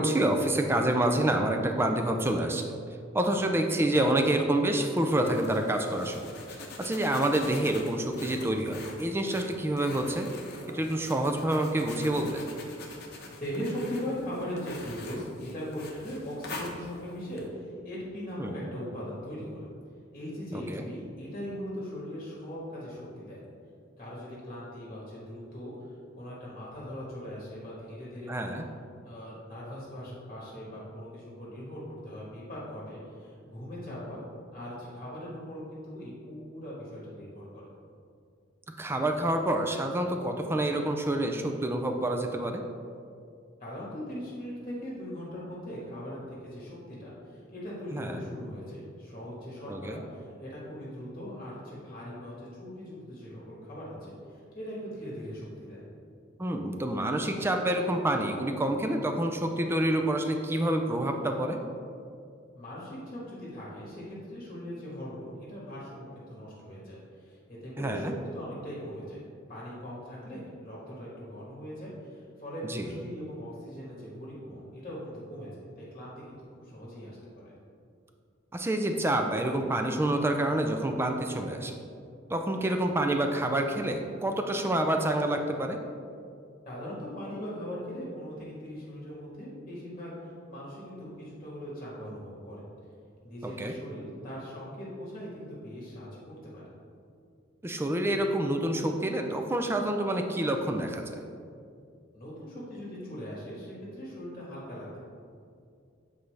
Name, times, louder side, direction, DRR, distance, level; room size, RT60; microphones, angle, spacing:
voice 1, 0.0-2.7 3.1-6.3 6.8-10.3 10.7-12.4 18.4-18.7 20.5-20.8 28.3-28.6 38.8-42.6 47.9-48.2 49.7-50.0 56.4-61.6 67.8-68.1 72.6-72.9 78.5-81.8 82.3-85.8 93.4-93.7 97.6-101.2, right 1 dB, 10° right, 4 dB, 0.4 m, -28 dB
sound 1, 5.1-17.5, left 3 dB, 55° left, 0.8 m, -45 dB
voice 2, 13.4-19.6 20.1-23.4 24.0-25.7 26.1-28.6 29.0-34.2 34.5-37.6 43.6-55.8 62.6-69.2 69.5-77.5 86.6-90.1 90.5-92.6 93.2-96.6 102.1-105.0, equal, 30° left, -6 dB, 1.3 m, -40 dB
8.1 x 4.0 x 3.3 m, 2.4 s
head